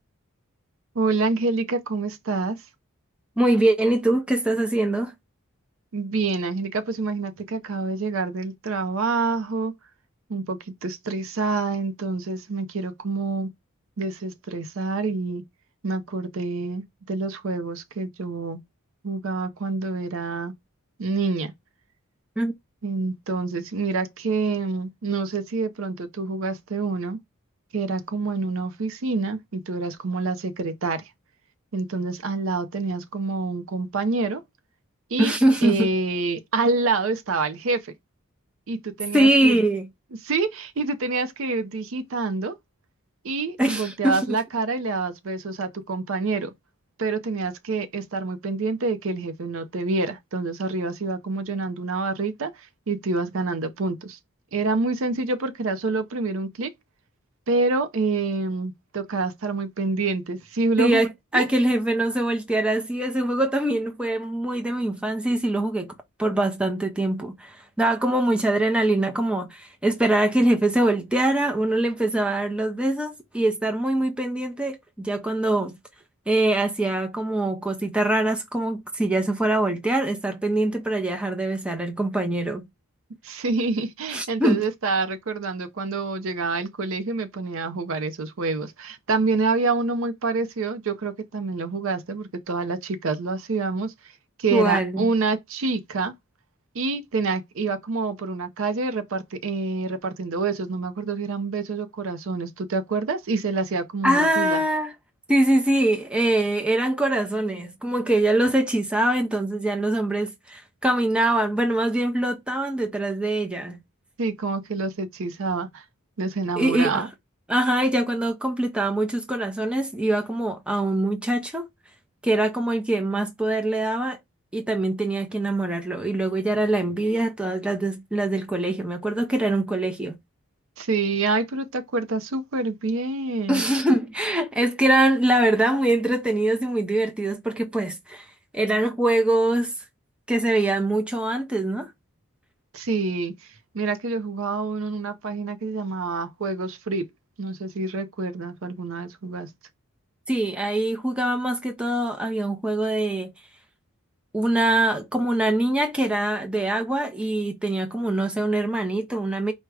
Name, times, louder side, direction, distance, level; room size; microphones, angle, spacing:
voice 1, 1.0-2.6 5.9-9.7 10.3-13.5 14.0-15.4 15.8-18.6 19.0-20.5 21.0-21.5 22.8-27.2 27.7-31.0 31.7-34.4 35.1-35.3 35.6-37.9 38.7-39.6 40.2-42.5 43.2-46.5 47.0-52.5 52.9-54.2 54.5-56.7 57.5-61.1 61.3-61.5 83.2-93.9 94.4-96.1 96.7-104.6 114.2-115.8 116.2-117.1 130.8-133.6 142.7-143.3 143.7-147.0 147.4-149.5, right 3 dB, 65° right, 0.5 m, -27 dB
voice 2, 3.4-5.1 22.4-22.5 35.2-35.9 39.1-39.9 43.6-44.4 60.8-61.1 61.3-65.9 66.2-75.8 76.3-82.7 84.1-84.6 94.5-95.1 104.0-104.9 105.3-113.8 116.6-117.0 117.5-121.7 122.2-124.2 124.5-130.2 133.5-138.2 138.5-139.7 140.3-141.9 150.3-153.3 154.3-159.5, right 1 dB, 5° right, 0.5 m, -23 dB
4.7 x 2.1 x 4.7 m
head